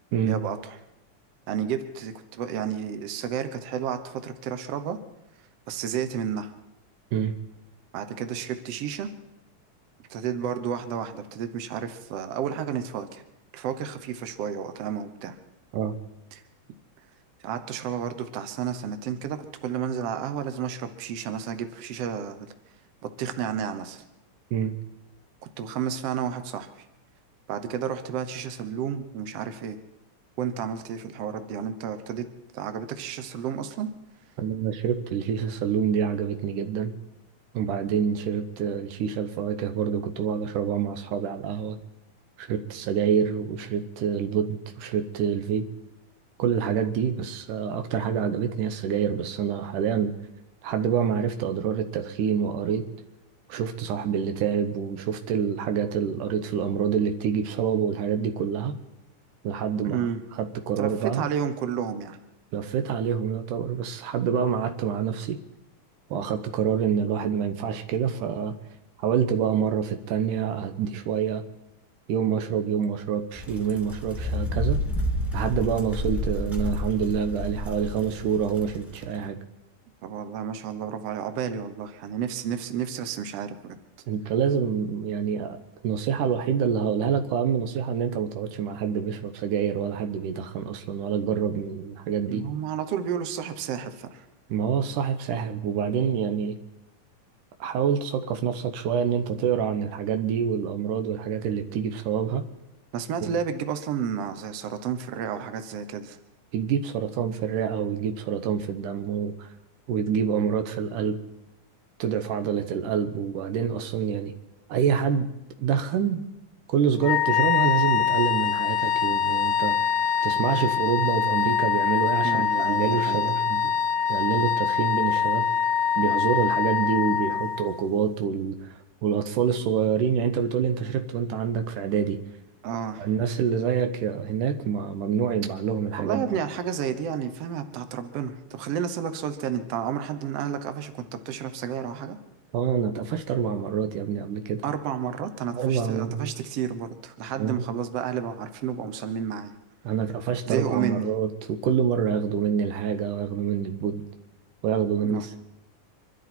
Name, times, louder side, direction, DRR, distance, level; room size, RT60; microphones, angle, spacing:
voice 1, 0.2-0.6 1.5-5.0 5.7-6.5 7.9-9.1 10.1-13.2 13.5-15.4 16.3-16.4 17.4-22.5 23.0-24.0 25.6-26.7 27.5-29.8 30.4-32.3 32.5-33.9 59.8-60.2 60.8-62.2 80.0-83.8 92.3-94.3 102.9-106.2 122.2-123.3 132.6-133.1 136.0-142.2 144.6-149.5 150.5-151.0 155.1-155.3, right 8 dB, 60° right, 9 dB, 1.9 m, -31 dB
voice 2, 34.4-36.9 37.5-41.8 42.4-45.7 46.4-50.2 50.6-52.9 53.5-58.7 59.4-60.1 60.4-61.2 62.5-65.4 66.1-68.5 69.0-71.4 72.1-74.8 75.3-79.4 84.1-92.5 94.5-96.6 97.6-102.4 106.5-109.5 109.9-111.2 112.0-114.3 114.7-115.3 115.6-116.2 116.7-119.9 120.2-123.7 124.1-125.5 126.0-128.7 129.0-132.2 133.0-136.3 142.5-144.6 145.5-146.3 147.4-147.7 149.8-154.0 154.6-155.4, right 7 dB, 85° right, 7 dB, 2.6 m, -26 dB
sound 1, 73.3-79.0, left 1 dB, ahead, 2.0 m, -30 dB
Wind instrument woodwind instrument, 117.0-127.8, left 7 dB, 75° left, 1.5 m, -24 dB
25.0 x 12.5 x 4.4 m, 0.93 s
omnidirectional pair, 3.5 m